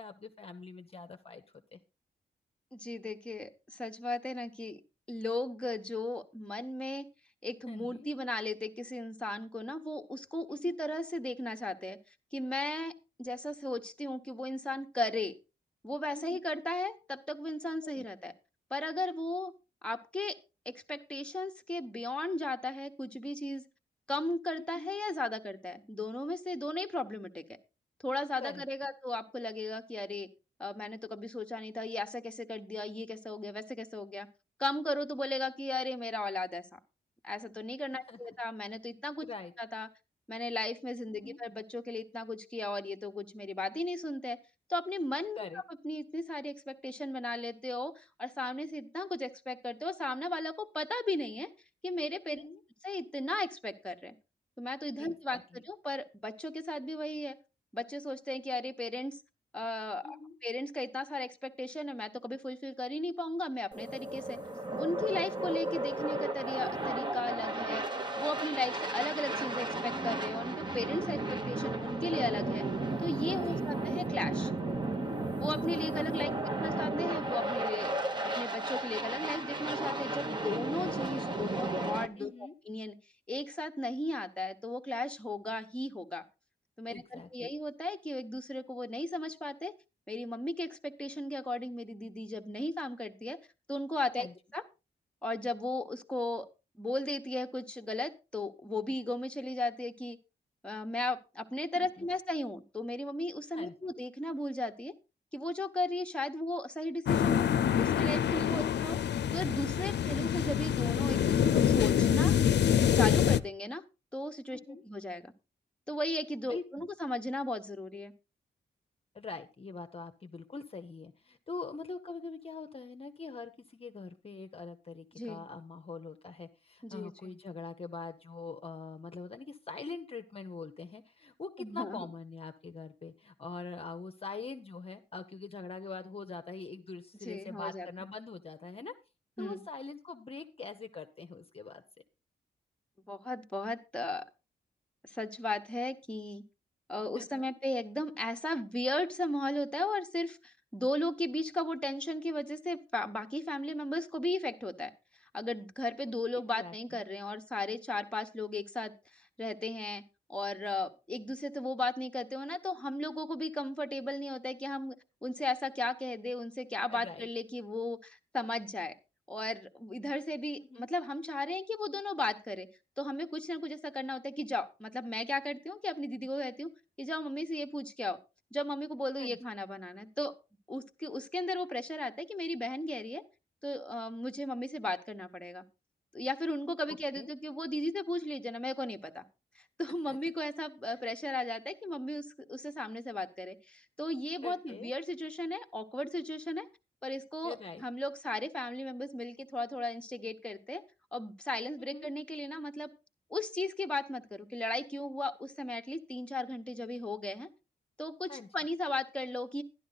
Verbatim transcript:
आपके फैमिली में ज़्यादा फाइट होते? जी, देखिए, सच बात है ना कि लोग जो मन में एक हाँ जी। मूर्ति बना लेते हैं किसी इंसान को ना, वो उसको उसी तरह से देखना चाहते हैं कि मैं जैसा सोचती हूँ कि वो इंसान करे, वो वैसा ही करता है, तब तक वो इंसान सही रहता है। पर अगर वो आपके एक्सपेक्टेशंस के बियॉन्ड जाता है, कुछ भी चीज़ कम करता है या ज़्यादा करता है, दोनों में से दोनों ही प्रॉब्लमैटिक है। थोड़ा ज़्यादा करेक्ट। करेगा तो आपको लगेगा कि अरे अ, मैंने तो कभी सोचा नहीं था, ये ऐसा कैसे कर दिया, ये कैसे हो गया, वैसे कैसे हो गया। कम करो तो बोलेगा कि अरे मेरा औलाद ऐसा, ऐसा तो नहीं करना चाहिए था, मैंने तो इतना कुछ राइट। सोचा था, मैंने लाइफ में ज़िंदगी भर बच्चों के लिए इतना कुछ किया और ये तो कुछ मेरी बात ही नहीं सुनते हैं। तो अपने मन में आप करेक्ट। अपनी इतनी सारी एक्सपेक्टेशन बना लेते हो और सामने से इतना कुछ एक्सपेक्ट करते हो, सामने वाला को पता भी नहीं है कि मेरे पेरेंट्स मुझसे इतना एक्सपेक्ट कर रहे हैं। तो मैं तो इधर की बात कर एग्ज़ैक्टली। रही हूँ, पर बच्चों के साथ भी वही है। बच्चे सोचते हैं कि अरे पेरेंट्स अ पेरेंट्स का इतना सारा एक्सपेक्टेशन है, मैं तो कभी फुलफिल कर ही नहीं पाऊँगा, मैं अपने तरीके से उनकी लाइफ़ को लेके देखने का तरिया तरीका अलग है, वो अपनी लाइफ़ से अलग-अलग चीज़ें एक्सपेक्ट कर रहे हैं और उनके पेरेंट्स का एक्सपेक्टेशन उनके लिए अलग है, तो ये हो जाता है क्लैश। वो अपने लिए एक अलग लाइफ़ देखना चाहते हैं, वो अपने लिए अपने बच्चों के लिए एक अलग लाइफ़ देखना चाहते हैं। जब दोनों चीज़, दोनों थॉट, हुँ, दोनों हुँ। ओपिनियन एक साथ नहीं आता है, तो वो क्लैश होगा ही होगा। तो मेरे घर पे एग्ज़ैक्टली। यही होता है कि एक-दूसरे को वो नहीं समझ पाते। मेरी मम्मी के एक्सपेक्टेशन के अकॉर्डिंग मेरी दीदी जब नहीं काम करती है, तो उनको आता है हाँ जी। गुस्सा और जब वो उसको बोल देती है कुछ गलत, तो वो भी ईगो में चली जाती है कि अ, मैं अप अपने तरह से मैं सही हूँ। तो मेरी मम्मी उस हाँ समय जी। वो देखना भूल जाती है कि वो जो कर रही है शायद वो सही डिसीज़न हो, उसकी लाइफ़ के लिए वो अच्छा हो। तो दूसरे पहलू से जब ये दोनों एक दूसरे को सोचना चालू कर देंगे ना, तो हुँ, सिचुएशन हुँ। ठीक हो जाएगा। तो वही है कि दो दोनों बिल्कुल। को समझना बहुत ज़रूरी है। राइट, ये बात तो आपकी बिल्कुल सही है। तो मतलब कभी-कभी क्या होता है ना कि हर किसी के घर पे एक अलग तरीके जी। का अ, माहौल होता है। जी, अ, जी। कोई झगड़ा के बाद जो अ, मतलब होता है ना कि साइलेंट ट्रीटमेंट बोलते हैं, वो कितना हाँ, कॉमन है आपके घर पे? और अ, वो साइलेंट जो है अ, क्योंकि झगड़ा के बाद हो जाता है, जी, एक-दूसरे से हो बात जाता करना है। बंद हो जाता है ना? तो वो हुँ। साइलेंस को ब्रेक कैसे करते हैं उसके बाद से? बहुत, बहुत अ, सच बात है कि अ, उस समय पे एकदम ऐसा वियर्ड सा माहौल होता है और सिर्फ़ दो लोग के बीच का वो टेंशन की वज़ह से फ़ै बाकी फैमिली मेंबर्स को भी इफ़ेक्ट होता है। अगर घर पे दो लोग बात नहीं एग्ज़ैक्टली। कर रहे हैं और सारे चार पाँच लोग एक साथ रहते हैं और एक-दूसरे से वो बात नहीं करते हो ना, तो हम लोगों को भी कंफ़र्टेबल नहीं होता है कि हम उनसे ऐसा क्या कह दें, उनसे क्या बात कर राइट। लें कि वो समझ जाए। और इधर से भी हुँ, हुँ। मतलब हम चाह रहे हैं कि वो दोनों बात करें, तो हमें कुछ ना कुछ ऐसा करना होता है कि जाओ, मतलब मैं क्या करती हूँ कि अपनी दीदी को कहती हूँ कि जाओ मम्मी से ये पूछ के आओ, जाओ मम्मी को बोल दो हाँ ये जी। खाना बनाना है। तो उसके उसके अंदर वो प्रेशर आता है कि मेरी बहन कह रही है तो अ, मुझे मम्मी से बात करना पड़ेगा। तो या फिर उनको कभी कह ओके। देती हूँ कि वो दीदी से पूछ लीजिए ना, मेरे को नहीं पता। तो मम्मी को ऐसा अ, प्रेशर आ जाता है कि मम्मी उस उससे सामने से बात करे। तो ये बहुत ओके। वियर्ड सिचुएशन है, ऑकवर्ड सिचुएशन है, पर इसको राइट। हम लोग सारे फैमिली मेंबर्स मिलके थोड़ा-थोड़ा इंस्टिगेट करते हैं और साइलेंस हुँ, ब्रेक हुँ। करने के लिए ना, मतलब उस चीज़ की बात मत करो कि लड़ाई क्यों हुआ उस समय, एटलीस्ट तीन चार घंटे जब भी हो गए हैं, तो कुछ हाँ जी। फ़नी सा बात कर लो कि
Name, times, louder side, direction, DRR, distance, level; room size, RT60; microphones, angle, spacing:
voice 1, 0.0-1.4 1.7-1.8 7.7-8.1 10.5-10.8 16.1-16.4 17.8-18.0 24.6-24.9 28.4-28.6 38.1-38.2 39.2-39.5 41.2-41.4 45.4-45.6 52.3-52.6 55.0-55.6 60.0-60.4 73.3-73.9 76.1-76.6 82.2-82.5 86.9-87.5 94.2-94.3 101.7-102.1 103.5-103.7 114.5-114.8 116.5-116.6 119.1-138.9 139.4-141.8 147.1-147.5 156.4-157.0 166.9-167.3 170.7-170.9 179.2-179.4 187.1-187.3 190.1-190.2 190.9-191.1 194.4-194.9 197.4-197.8 201.9-202.1 208.3-208.5, left 4 dB, 35° left, 7 dB, 0.8 m, -44 dB
voice 2, 2.7-4.8 5.1-7.0 7.4-12.0 12.3-12.9 13.2-15.3 15.8-18.3 18.7-19.5 19.8-20.4 20.6-23.6 24.1-27.4 28.0-30.3 30.6-34.3 34.6-36.8 37.2-39.3 39.6-39.9 40.3-44.4 44.7-51.5 51.8-52.4 52.8-54.1 54.6-57.4 57.7-59.2 59.5-64.4 64.8-72.6 73.0-74.5 75.4-76.3 76.6-77.9 78.2-82.3 82.7-83.0 83.3-86.2 86.8-89.7 90.1-93.4 93.7-94.6 95.2-96.5 96.8-100.2 100.6-104.9 105.3-107.4 107.8-109.0 109.3-112.3 112.9-113.8 114.1-115.2 115.9-118.1 125.2-125.4 126.8-127.1 131.6-132.0 137.2-137.9 139.4-139.6 143.1-144.2 145.0-146.4 146.9-154.9 155.3-160.0 160.3-164.9 165.2-168.9 169.3-172.7 173.0-176.7 177.0-178.2 178.5-180.3 180.7-183.2 183.6-185.6 186.1-189.2 189.8-196.7 197.0-200.8 201.1-202.9 203.3-207.5 208.0-209.6, left 1 dB, 5° left, 4 dB, 1.2 m, -36 dB
Double Jet Fly Over, 63.7-82.1, right 2 dB, 25° right, 1.1 m, -34 dB
sound 1, 107.1-113.4, left 9 dB, 80° left, 0.5 m, -26 dB
11.5 x 11.5 x 4.0 m, 0.29 s
wide cardioid pair, 135°, 18 cm